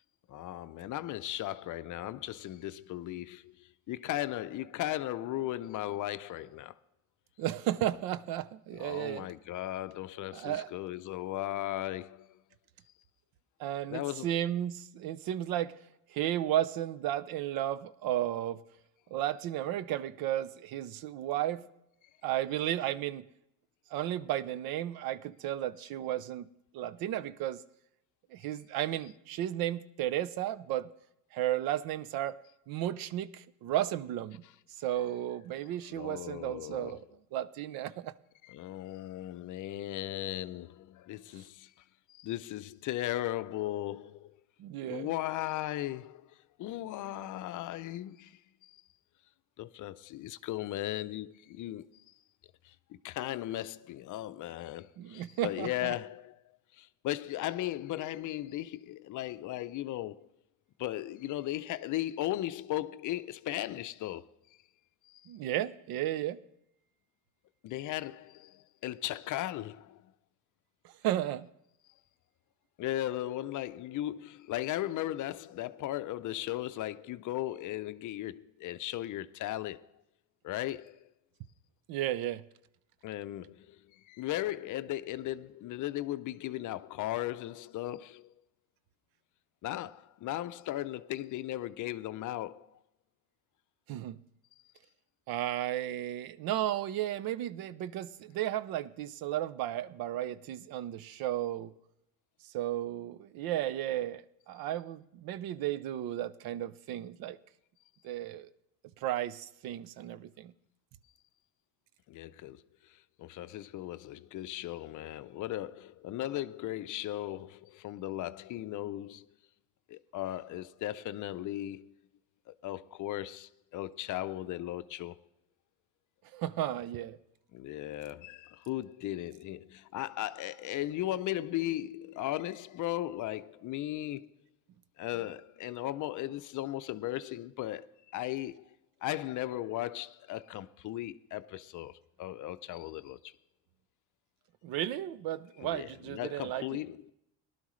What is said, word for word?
Oh man, I'm in shock right now. I'm just in disbelief. You kind of you kind of ruined my life right now. yeah, Oh yeah, my God, Don yeah. Francisco is a lie. And That it was seems it seems like he wasn't that in love of Latin America because his wife, I believe, I mean, only by the name I could tell that she wasn't Latina because his, I mean, she's named Teresa, but her last names are Muchnik Rosenblum. So maybe she wasn't also oh Latina. oh man, this is this is terrible. yeah. Why? Why? Don Francisco, man, you you you kind of messed me up, man. But yeah, but I mean, but I mean, they like like you know, but you know they ha- they only spoke I- Spanish though. yeah, yeah, yeah. They had El Chacal. Yeah, the one like you like I remember that's that part of the show is like you go and get your and show your talent, right? yeah, yeah. And very and they and then, then they would be giving out cars and stuff. Now now I'm starting to think they never gave them out. I no, yeah, maybe they because they have like this a lot of va- varieties on the show. So yeah, yeah, I would maybe they do that kind of thing, like the the price things and everything. Yeah, because Don Francisco was a good show, man. What a another great show from the Latinos uh, is definitely, of course, El Chavo del Ocho. yeah. Yeah, who didn't? He- I, I and you want me to be honest, bro? Like me, uh, and almost this is almost embarrassing, but I I've never watched a complete episode of El Chavo del Ocho. Really? But why? You Yeah, just not didn't like it? complete.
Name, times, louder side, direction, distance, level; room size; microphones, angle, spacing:
voice 1, 0.3-6.8 8.7-12.4 13.9-14.5 35.9-37.0 38.4-41.7 42.1-44.4 44.9-48.8 49.6-52.1 52.6-56.4 56.7-60.3 60.8-64.3 65.0-65.3 67.6-70.1 72.8-79.9 80.4-81.1 83.0-88.3 89.6-92.8 112.1-119.3 119.9-121.9 122.5-125.2 127.5-134.3 135.0-138.8 139.0-143.3 145.6-147.1, left 14 dB, 50° left, 0.5 m, -37 dB
voice 2, 7.4-9.3 10.3-10.7 13.6-15.7 16.1-18.6 19.1-21.6 22.2-23.3 23.9-26.5 26.7-27.6 28.3-30.9 31.3-32.4 32.7-34.4 34.8-37.0 37.3-38.1 44.6-45.1 55.0-55.9 65.3-66.4 71.0-71.5 81.9-82.4 93.9-94.2 95.3-101.7 102.5-107.4 108.0-108.5 109.0-110.5 126.3-127.2 144.6-146.6, right 12 dB, 65° right, 0.7 m, -34 dB
18.5 x 12.0 x 3.2 m
supercardioid pair, 85°, 39 cm